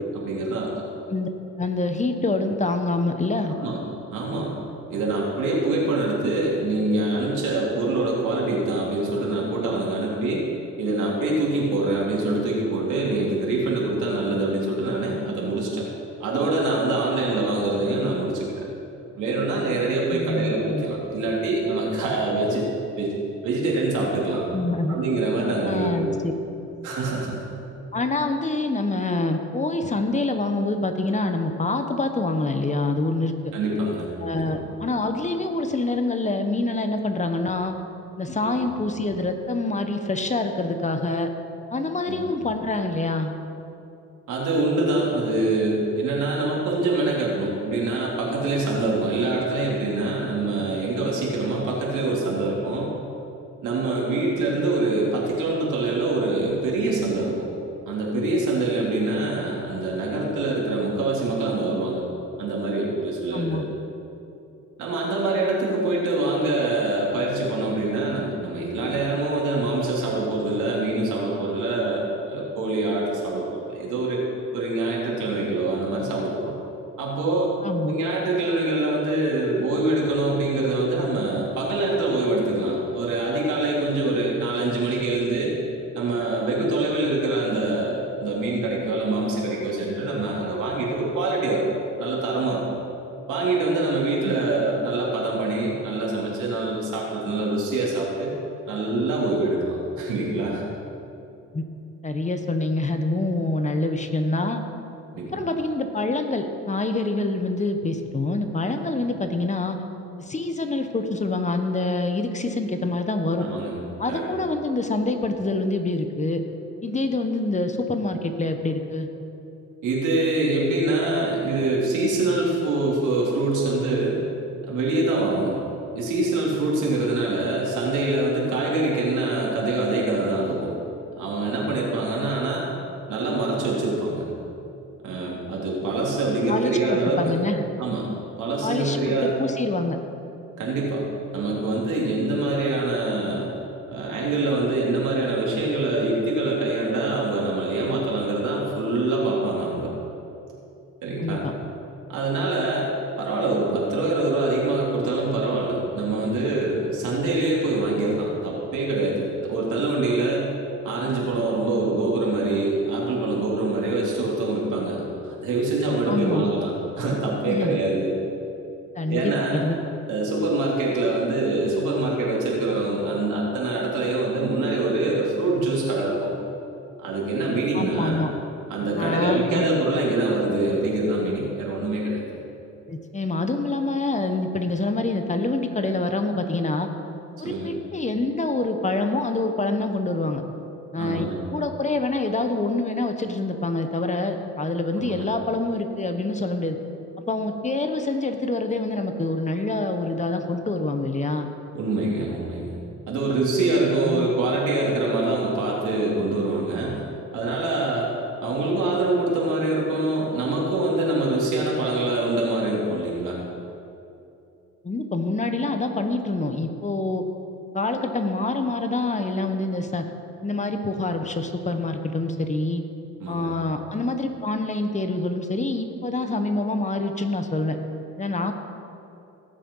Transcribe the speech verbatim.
அப்படிங்கிறது அர்த்தம். அந்த அந்த ஹீட்டோட தாங்காம இல்ல? ஆமா, ஆமா. இத நான் அப்படியே புகைப்படம் எடுத்து, "நீங்க அனுப்பிச்ச பொருளோட குவாலிட்டி இதான்" அப்படின்னு சொல்லிட்டு நான் போட்டோ அவனுக்கு அனுப்பி, "இத நான் அப்படியே தூக்கி போடுறேன்" அப்படின்னு சொல்லிட்டு தூக்கி போட்டு, "நீங்க இதுக்கு ரீஃபண்ட் குடுத்தா நல்லது" அப்படின்னு சொல்லிட்டு நானு அத முடிச்சுட்டேன். அதோட நான் வந்து ஆன்லைன்ல வாங்குறதையும் நான் முடிச்சுக்கிட்டேன். வேணும்னா நேரடியா போய் கடையில வாங்கிக்கலாம். இல்லாட்டி நம்ம க வெஜ் வெஜ் வெஜிடேரியன் சாப்பிட்டுக்கலாம். அப்படிங்கிற மாரி நான் ஆ முடிவு பண்ணிட்டேன். சரி. ஆனா வந்து நம்ம போய் சந்தையில வாங்கும்போது பார்த்தீங்கன்னா, நம்ம பார்த்து பார்த்து வாங்கலாம் இல்லையா? அது ஒண்ணு இருக்கு. கண்டிப்பாங்க. அ ஆனா அதுலயுமே ஒரு சில நேரங்கள்ல மீனெல்லாம் என்ன பண்றாங்கன்னா, இந்த சாயம் பூசி அது ரத்தம் மாரி ஃப்ரெஷ்ஷா இருக்கிறதுக்காக, அந்த ம். மாதிரியும் பண்றாங்க இல்லையா? அது உண்டுதான். அது என்னன்னா, நம்ம கொஞ்சம் மெனக்கெடணும். எப்படின்னா, பக்கத்திலேயே சந்தை இருக்கும். எல்லா இடத்துலயும் எப்படின்னா, நம்ம எங்க வசிக்கிறோமோ, பக்கத்திலேயே ஒரு சந்தை இருக்கும். நம்ம வீட்ல இருந்து ஒரு பத்து கிலோமீட்டர் தொலைவில ஒரு பெரிய சந்தை இருக்கும். அந்த பெரிய சந்தையில எப்படின்னா, அந்த நகரத்தில இருக்கிற முக்காவாசி மக்கள் அங்க வருவாங்க. அந்த மாரி ஒரு சில ஆமா. இது. நம்ம அந்த மாரி இடத்துக்கு போயிட்டு வாங்க பயிற்சி பண்ணோம் அப்படின்னா, நம்ம எல்லா நேரமும் வந்து மாமிசம் சாப்பிட போறதில்ல, மீனும் சாப்பிட போறதில்ல, அ கோழி, ஆடு சாப்பிட போறதில்ல. ஏதோ ஒரு ஒரு ஞாயிற்றுக்கிழமைகளோ அந்த மாரி சாப்பிட போறோம். அப்போ ஆமா. ஞாயிற்றுக்கிழமைகள்ல வந்து ஓய்வு எடுக்கணும் அப்படிங்கிறத வந்து நம்ம பகல் நேரத்தில ஓய்வு எடுத்துக்கலாம். ஒரு அதிகாலை கொஞ்சம் ஒரு நாலு, அஞ்சு மணிக்கு எழுந்து, நம்ம வெகு தொலைவில் இருக்கிற அந்த அந்த மீன் கடைக்கோ, இல்ல மாமிச கடைக்கோ சென்று நம்ம அங்க வாங்கிட்டு ஒரு குவாலிட்டியா இருக்கும். நல்ல தரமா இருக்கும். வாங்கிட்டு வந்து நம்ம வீட்ல நல்லா பதம் பண்ணி, நல்லா சமைச்சு, நல்லா சாப்பிட்டு, நல்லா ருசியா சாப்பிட்டு, நல்லா ஓய்வு எடுக்கலாம். இல்லீங்களா? ம். சரியா சொன்னீங்க. அதுவும் நல்ல விஷயம் தான். கண்டிப்பா. அப்புறம் பார்த்தீங்கன்னா, இந்த பழங்கள், காய்கறிகள் வந்து பேசிட்டோம். இந்த பழங்கள் வந்து பார்த்தீங்கன்னா, சீசனல் ஃப்ரூட்ஸ்ன்னு சொல்லுவாங்க. அந்த இதுக்கு சீசனுக்கு ஏத்த மாரி தான் வரும். ஆமாங்க. அது கரெக்ட். கூட வந்து இந்த சந்தைப்படுத்துதல் வந்து எப்படி இருக்கு? இதே இது வந்து இந்த சூப்பர் மார்க்கெட்ல எப்படி இருக்கு? இது எப்படின்னா, இது சீசனல் ஃப்ரூ ஃப்ரூ ஃப்ரூட்ஸ் வந்து வெளிய தான் வாங்கணும். சீசனல் ஃப்ரூட்ஸ்ங்கிறதுனால, சந்தையில வந்து காய்கறிக்கு என்ன கதையோ, அதே கதை தான் இருக்கும். அவங்க என்ன பண்ணியிருப்பாங்கன்னா, ஆனா நல்லா மறைச்சு வச்சிருப்பாங்க. அ அது பழசு அப்படிங்கிறது பாலிஷ் தெரியாத அளவுக்கு போட்டிருப்பாங்கல்ல. ஆமா. பழசுங்கிறது பாலிஷ் போட்டு தெரியாத பூசிருவாங்க. கண்டிப்பா. நமக்கு வந்து எந்த மாரியான அ ஆங்கிள்ல வந்து எந்த மாரியான விஷயங்கள, யுக்திகள கையாண்டா அவங்க நம்மள ஏமாத்தலாங்கிறது தான் ஃபுல்லா பார்ப்பாங்க அவங்க. சரிங்களா? கண்டிப்பா. அதனால பரவால்ல ஒரு ரூ. பத்து ரூ. இருபது அதிகமா குடுத்தாலும் பரவால்ல. நம்ம வந்து சந்தையிலேயே போய் வாங்கிர்லாம். தப்பே கிடையாது. ஒரு தள்ளுவண்டியில ஆரஞ்சு பழம் ரொம்ப ஒரு கோபுரம் மாரி, ஆப்பிள் பழம் கோபுரம் மாரியே வச்சுட்டு ஒருத்தவங்க விப்பாங்க. தயவு செஞ்சு அவங்ககிட்ட போய் ஆமா. வாங்கலாம். தப்பே கிடையாது. ஏன்னா, கண்டிப்பா, கண்டிப்பா. அ சூப்பர் மார்க்கெட்ல வந்து சூப்பர் மார்க்கெட் வச்சிருக்கிறவங்க அந் அத்தன இடத்துலயும் வந்து முன்னாடி ஒரு ஃப்ரூட் ஜூஸ் கடை இருக்கும். அதுக்கு என்ன மீனிங்னா, ஆமாமா. அந்த ஆ. கடையில விக்காத பொருள்லாம் இங்க தான் வருது அப்படிங்கிறது தான் மீனிங். வேற ஒண்ணுமே கிடையாது. நிச்சயமா. அதுவும் இல்லாம இப்ப நீங்க சொன்ன மாரி இந்த தள்ளுவண்டி கடையில வரவங்க பார்த்தீங்கன்னா, சொல்லுங்க. குறிப்பிட்ட எந்த ஒரு பழமோ, அந்த ஒரு பழம் தான் கொண்டு வருவாங்க. அ ஆமாங்க, கூட குறைய வேணா ஏதாவது ஒண்ணு வேணா வச்சுட்டு இருந்துப்பாங்களே தவிர, அதுல வந்து ஆமாங்க. எல்லா பழமும் இருக்கு அப்படின்னு சொல்ல முடியாது. அப்ப அவங்க தேர்வு செஞ்சு எடுத்துட்டு வரதே வந்து நமக்கு ஒரு நல்ல ஒரு இதா தான் கொண்டு வருவாங்க இல்லையா? உண்மைங்க, உண்மைங்க. அது ஒரு ருசியா இருக்கும். ஒரு குவாலிட்டியா இருக்கிற மாரி தான் அவங்க பார்த்து கொண்டு வருவாங்க. அதனால அவங்களுக்கும் ஆதரவு குடுத்த மாரியும் இருக்கும். நமக்கும் வந்து நம்ம ருசியான பழங்கள உண்ட மாரி இருக்கும் இல்லைங்களா? கண்டிப்பா. முன்னாடிலாம் அதான் பண்ணிட்டு இருந்தோம். இப்போ காலகட்டம் மாற மாற தான் எல்லாம் வந்து இந்த ச இந்த மாரி போக ஆரம்பிச்சோம். சூப்பர் மார்க்கெட்டும் சரி, ஆ ஆமாங்க. அந்த மாதிரி ஆன்லைன் தேர்வுகளும் சரி, இப்பதான் சமீபமா மாறிடுச்சுன்னு நான் சொல்வேன். ஏன்னா நான்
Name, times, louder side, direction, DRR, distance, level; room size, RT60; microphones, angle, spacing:
voice 1, 0.1-0.7 3.4-3.8 4.1-4.5 4.9-10.4 10.8-15.9 16.2-18.6 19.2-23.1 23.4-24.4 24.9-26.0 26.8-27.4 33.5-34.6 38.4-38.6 42.1-42.3 44.3-52.9 53.6-57.5 57.9-62.0 62.4-63.7 64.8-74.2 74.5-76.5 77.0-77.5 77.9-85.5 85.9-91.7 92.0-92.7 93.3-98.3 98.7-100.6 105.1-105.4 113.4-113.8 114.1-114.2 119.8-124.2 124.6-125.6 126.0-130.7 131.1-132.7 133.1-134.3 135.0-137.3 137.8-138.1 138.4-139.3 140.6-141.0 141.3-143.5 143.9-149.9 151.0-151.4 152.1-152.9 153.2-160.5 160.8-166.7 167.0-168.1 169.1-169.6 170.0-176.3 177.0-178.2 178.7-182.2 187.4-187.7 190.9-191.4 195.0-195.3 201.7-202.8 203.1-207.0 207.3-208.1 208.4-213.4 223.2-223.5, right 2 dB, 80° right, -4 dB, 3.6 m, -24 dB
voice 2, 1.6-3.5 20.1-20.9 24.5-25.0 25.6-26.3 27.9-33.5 34.2-37.8 38.2-41.3 41.7-43.3 63.3-63.6 77.6-78.0 94.2-94.4 101.5-101.6 102.0-104.6 105.2-109.8 110.2-113.5 114.0-116.4 116.8-119.1 136.5-137.6 138.6-140.0 151.2-151.5 166.1-166.5 167.5-167.8 168.9-169.8 177.7-178.3 179.0-179.8 182.9-186.9 187.4-190.4 190.9-196.8 197.3-201.5 204.0-204.3 214.8-217.2 217.7-220.0 220.4-222.8 223.3-227.8 228.2-228.5, left 2 dB, 25° left, 6 dB, 1.2 m, -26 dB
17.5 x 7.5 x 5.7 m, 2.7 s
cardioid pair, 90°, 30 cm